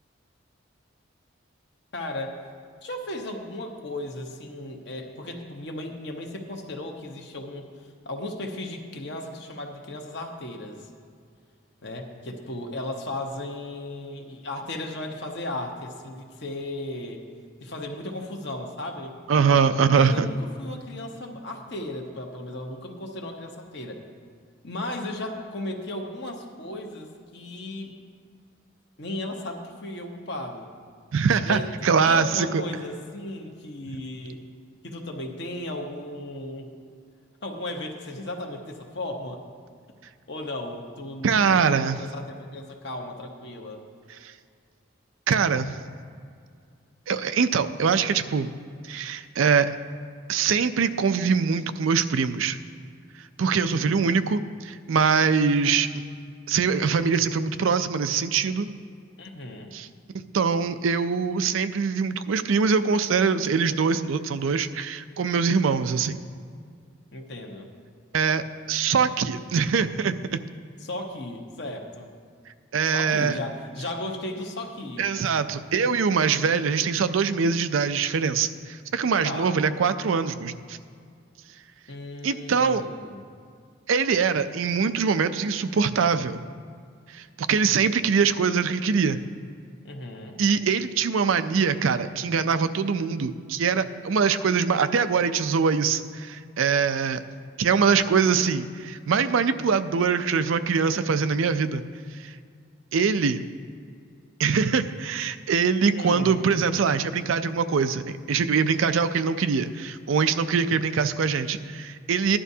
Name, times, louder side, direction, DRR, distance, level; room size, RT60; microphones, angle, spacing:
voice 1, 1.9-2.4 2.8-10.9 11.8-17.3 17.6-19.2 19.9-24.0 24.6-28.0 29.0-30.7 31.4-31.7 32.1-34.4 34.8-36.7 37.4-39.4 40.3-43.8 53.6-54.1 59.2-59.7 67.1-67.7 70.8-72.1 72.9-75.1 79.2-79.5 81.9-83.2 89.8-90.4 105.9-106.6, left 1 dB, 55° left, 2 dB, 1.0 m, -35 dB
voice 2, 19.3-20.3 31.1-32.6 41.2-42.0 44.2-44.3 45.3-45.8 47.1-48.5 48.8-49.8 50.3-52.6 53.4-56.0 56.5-58.7 59.7-59.9 60.3-66.2 68.1-70.4 72.7-73.4 75.0-80.8 82.2-82.8 83.9-86.4 87.1-89.2 90.4-97.2 97.6-101.8 102.2-102.3 102.9-103.4 104.4-112.4, right 5 dB, 80° right, 11 dB, 0.4 m, -23 dB
15.0 x 11.0 x 2.8 m, 2.2 s
head